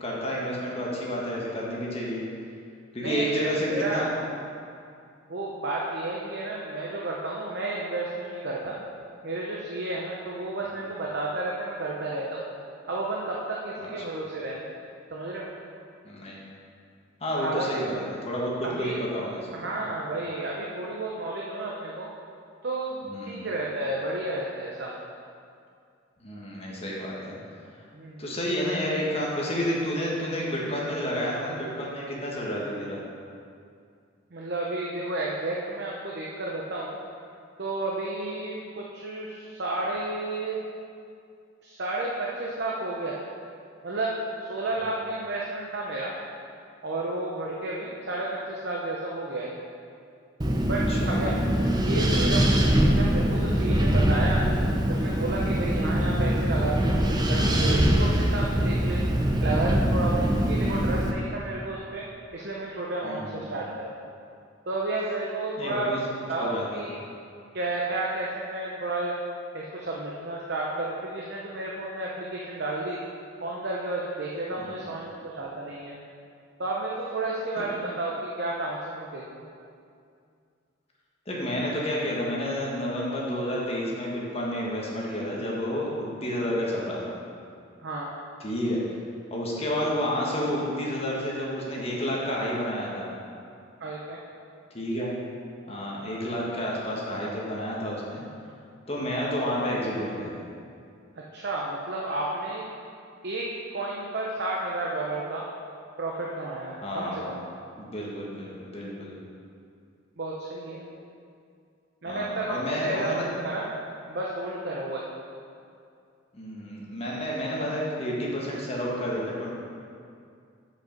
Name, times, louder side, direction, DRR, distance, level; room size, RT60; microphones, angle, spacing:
voice 1, 0.0-2.2 2.9-4.1 13.8-13.9 16.0-16.4 17.2-19.9 23.0-23.4 26.2-27.4 28.2-33.0 50.9-51.2 56.1-56.4 60.3-60.5 63.0-63.5 65.6-66.0 66.4-66.8 74.6-74.8 81.3-87.1 88.4-88.8 89.3-93.1 94.7-95.1 95.7-98.2 98.9-100.3 106.8-107.2 107.7-109.2 112.0-113.2 116.3-119.5, equal, 30° left, -4 dB, 1.4 m, -30 dB
voice 2, 3.0-4.1 5.3-8.8 9.2-12.5 12.9-14.6 15.1-15.5 17.3-17.7 18.6-19.0 19.5-22.1 22.6-24.9 27.9-28.2 34.3-37.0 37.6-40.6 41.6-43.2 43.8-46.1 46.8-49.5 50.6-51.4 51.8-54.4 54.9-59.0 59.4-62.0 62.3-63.9 64.7-65.9 66.3-67.0 67.5-69.2 69.5-73.0 73.4-76.0 76.6-79.4 87.8-88.1 93.8-94.2 101.3-102.6 103.2-105.4 106.0-107.4 110.2-110.8 112.0-112.6 112.8-113.7 114.1-115.0, right 2 dB, 55° right, -4 dB, 0.8 m, -32 dB
Wind, 50.4-61.1, equal, 20° right, 0.6 m, -23 dB
8.0 x 5.4 x 5.2 m, 2.3 s
head